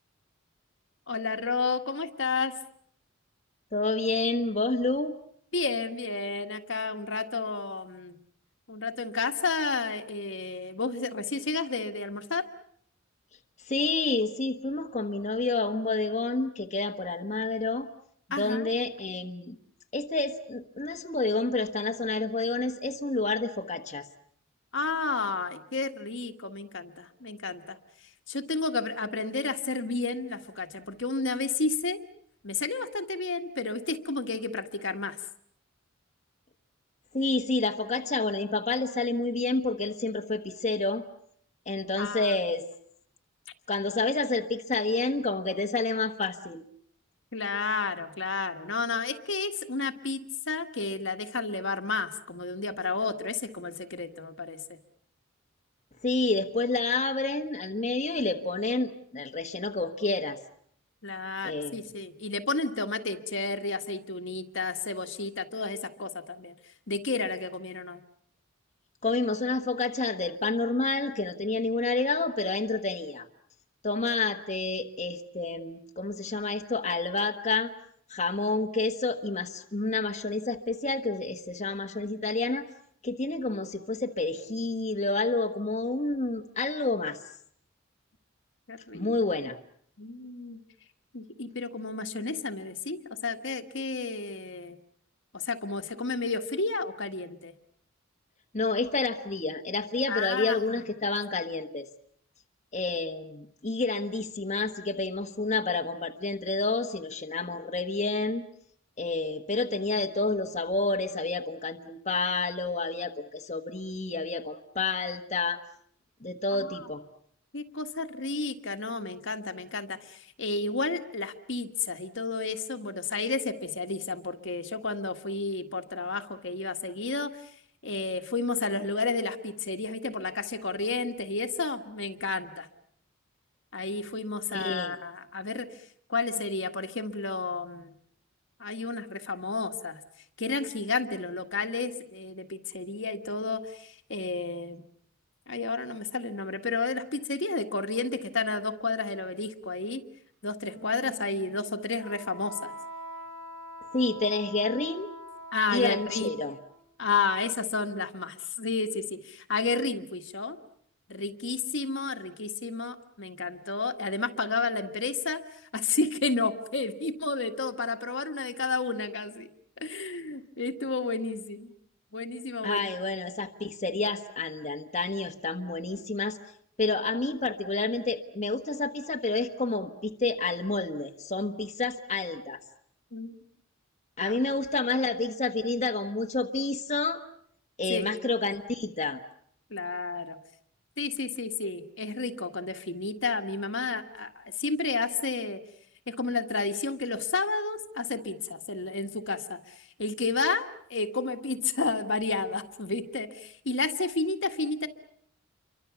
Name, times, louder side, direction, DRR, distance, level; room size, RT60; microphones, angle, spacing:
voice 1, 1.1-2.5 5.5-8.2 8.7-12.4 18.3-18.7 24.7-27.8 28.3-32.0 32.4-35.2 42.0-42.3 47.3-54.6 61.0-66.5 66.9-68.0 88.7-89.1 90.0-90.6 91.1-94.8 95.3-97.5 100.1-100.8 116.5-116.9 117.5-127.5 127.8-132.7 133.7-135.7 136.1-137.9 138.6-140.0 140.4-144.9 145.5-150.0 150.4-152.7 155.5-156.3 157.0-160.6 161.1-165.4 165.7-169.5 169.8-171.7 172.1-172.8 183.1-183.3 184.2-184.4 187.9-188.1 189.7-190.4 191.0-195.6 196.1-204.9, left 4 dB, 65° left, 6 dB, 1.7 m, -31 dB
voice 2, 3.7-5.1 13.7-17.9 18.4-19.6 19.9-24.1 37.1-41.0 41.7-42.7 43.7-46.6 56.0-60.4 61.4-61.8 69.0-73.3 73.8-77.7 78.1-82.7 83.0-87.2 88.9-89.6 98.5-101.9 102.7-108.4 109.0-115.6 116.2-117.0 134.5-134.9 153.9-155.1 155.7-156.5 172.6-176.4 176.8-182.6 184.2-187.2 187.8-189.2, left 3 dB, 35° left, 5 dB, 1.3 m, -29 dB
Wind instrument woodwind instrument, 150.6-156.8, equal, 80° right, 6.2 m, -44 dB
28.5 x 24.0 x 7.0 m, 0.65 s
head